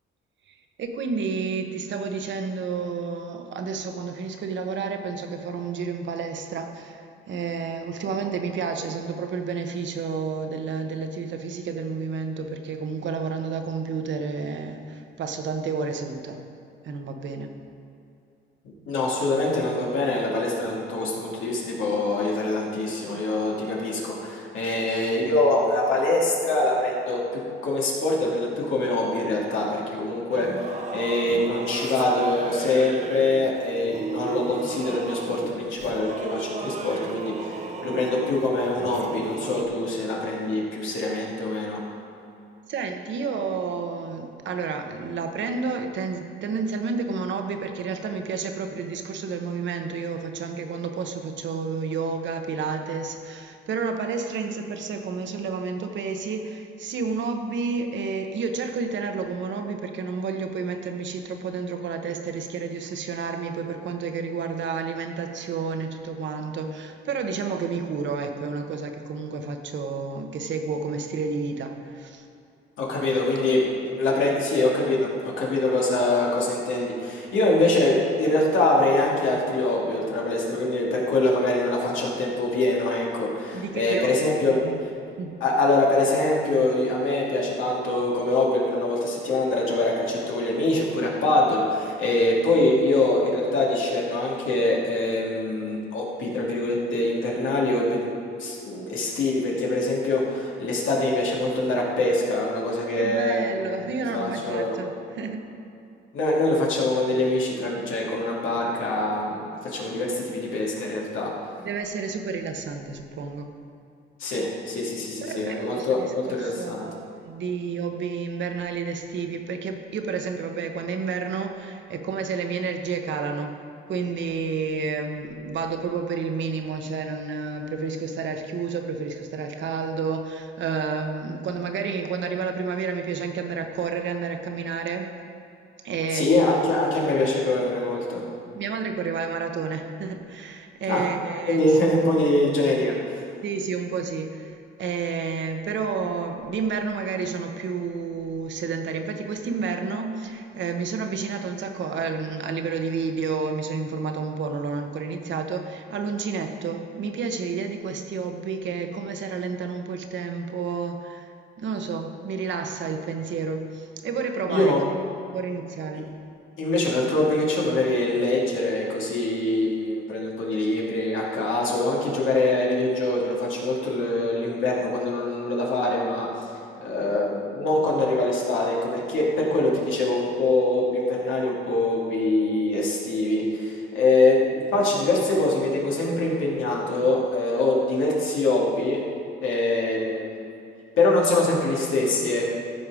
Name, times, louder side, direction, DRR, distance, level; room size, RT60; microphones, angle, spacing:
voice 1, 0.8-16.4 16.8-17.5 42.7-72.2 83.5-84.8 85.2-85.4 103.0-105.4 111.6-113.5 115.2-123.6 123.9-135.1 135.8-136.6 138.5-141.8 143.4-161.3 161.6-166.1, right 5 dB, 70° right, 5 dB, 1.1 m, -30 dB
voice 2, 18.9-30.7 30.9-41.8 72.8-84.6 85.4-98.1 98.4-103.5 104.1-104.8 106.1-111.3 114.2-116.9 136.1-138.2 140.9-141.0 141.5-143.2 164.5-164.8 166.6-176.3 176.8-189.0 189.4-190.5 191.0-192.5, left 2 dB, 80° left, -3 dB, 2.4 m, -24 dB
Singing / Musical instrument, 30.3-39.7, right 4 dB, 35° right, 0.8 m, -35 dB
14.0 x 5.4 x 4.9 m, 2.6 s
cardioid pair, 90°, 20 cm